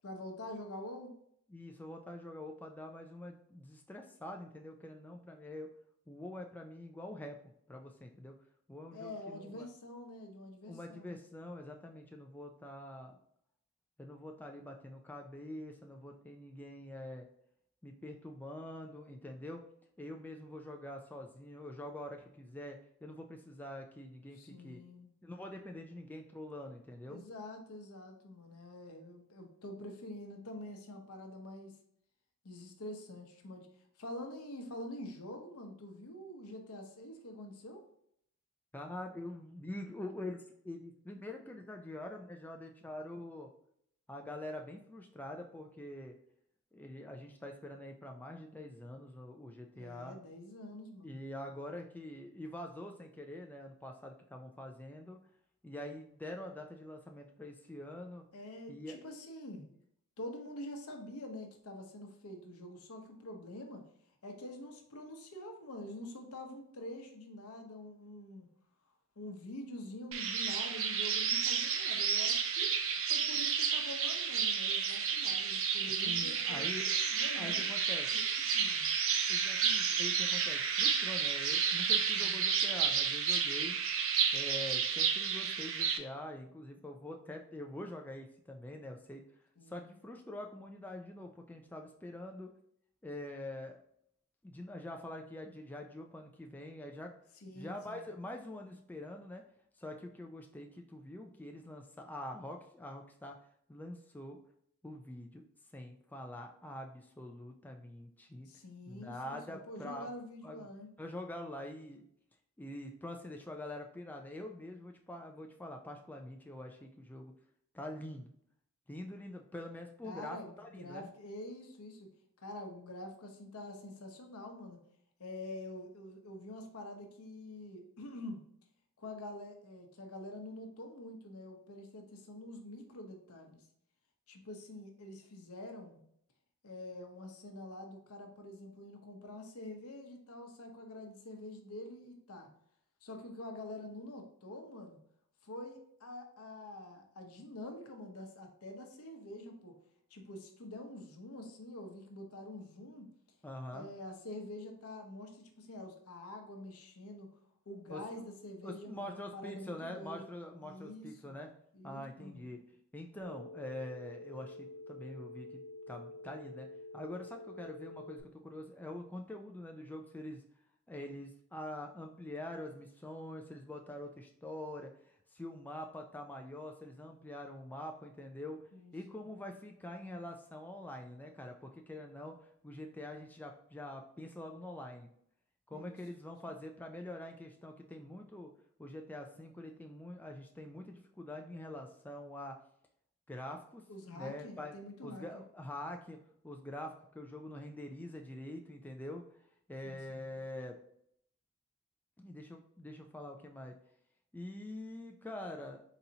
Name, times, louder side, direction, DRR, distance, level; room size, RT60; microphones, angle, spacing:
voice 1, 0.0-1.1 8.9-11.1 24.3-25.1 27.1-31.8 32.4-33.7 34.0-37.8 49.7-51.2 58.3-59.7 60.2-63.8 64.2-68.5 69.2-72.7 73.1-76.6 77.1-77.6 78.1-78.9 82.2-82.4 89.6-89.9 97.4-98.1 108.4-110.9 120.0-122.1 122.4-124.8 125.2-128.4 129.0-133.6 134.3-136.0 136.6-142.5 143.0-145.0 145.4-149.7 150.1-153.1 153.7-157.3 157.7-160.3 160.6-161.4 161.7-162.6 178.7-179.3 185.7-186.0 193.9-195.4 199.8-200.3, left 1 dB, 75° left, 4 dB, 0.8 m, -46 dB
voice 2, 1.5-5.7 6.1-8.4 8.7-9.7 10.6-13.2 14.0-17.3 17.8-19.6 20.0-24.8 25.2-27.2 38.7-43.5 44.1-46.1 46.7-50.2 51.0-55.2 55.6-58.2 58.7-59.0 75.8-77.0 77.4-78.1 79.3-83.8 84.3-89.2 89.7-92.5 93.0-93.8 94.4-97.1 97.5-99.4 99.8-103.4 103.7-104.4 104.8-105.4 105.7-108.5 108.9-110.1 110.4-110.7 111.0-112.1 112.6-117.3 117.7-118.3 118.9-121.1 153.4-153.9 157.9-158.2 158.6-161.5 161.8-162.6 162.9-166.7 166.9-170.4 170.9-178.6 178.9-185.1 185.7-188.5 188.8-192.6 193.3-193.8 194.1-194.7 195.0-196.2 196.4-199.2 199.7-200.8 202.2-203.8 204.3-205.8, left 1 dB, 10° left, 2 dB, 0.3 m, -45 dB
sound 1, 70.1-86.0, right 7 dB, 60° right, 0.5 m, -31 dB
Telephone, 163.2-168.2, left 2 dB, 40° left, 0.8 m, -48 dB
4.1 x 3.9 x 2.7 m, 0.69 s
head